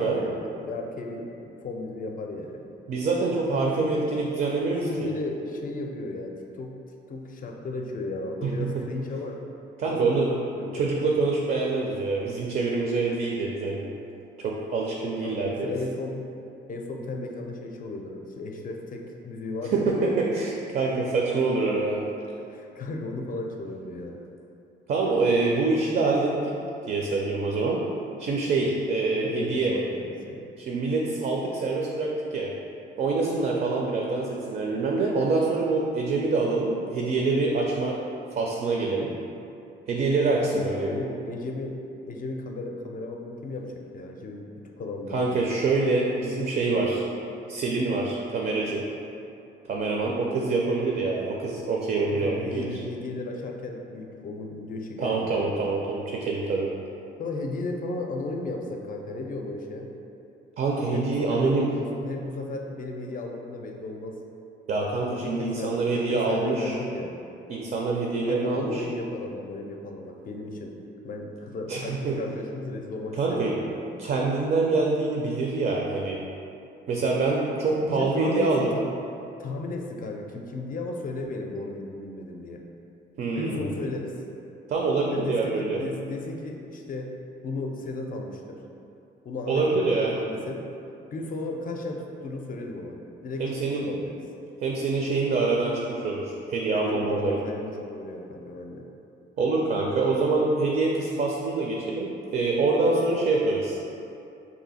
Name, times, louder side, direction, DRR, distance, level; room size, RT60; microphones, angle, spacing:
voice 1, 0.0-1.3 1.6-2.6 3.5-4.1 4.8-6.7 7.1-9.4 9.9-11.0 15.2-16.2 16.7-19.9 22.5-24.2 29.0-30.4 40.4-44.5 44.8-45.3 52.1-55.5 57.2-59.9 60.9-64.2 65.2-67.1 68.3-70.8 71.0-73.8 77.9-78.8 79.4-82.6 83.4-84.2 85.1-87.1 87.4-88.6 89.2-89.9 90.1-90.7 91.1-94.2 96.7-98.9, left 2 dB, 45° left, 2 dB, 0.4 m, -35 dB
voice 2, 2.9-4.9 8.4-8.7 9.8-10.3 10.7-13.8 14.4-15.7 19.7-22.1 24.9-26.6 26.9-27.8 28.2-29.7 30.6-32.5 33.0-38.0 38.3-39.1 39.9-40.9 45.1-47.0 47.5-48.8 49.6-52.8 55.0-56.7 60.6-61.7 64.7-66.8 67.5-68.8 71.7-72.2 73.2-73.5 74.0-76.2 76.9-78.8 83.2-83.7 84.7-85.8 89.5-90.1 93.4-93.8 94.6-97.4 99.4-103.8, right 3 dB, 45° right, -1 dB, 0.4 m, -25 dB
2.7 x 2.4 x 4.0 m, 2.7 s
cardioid pair, 90°, 20 cm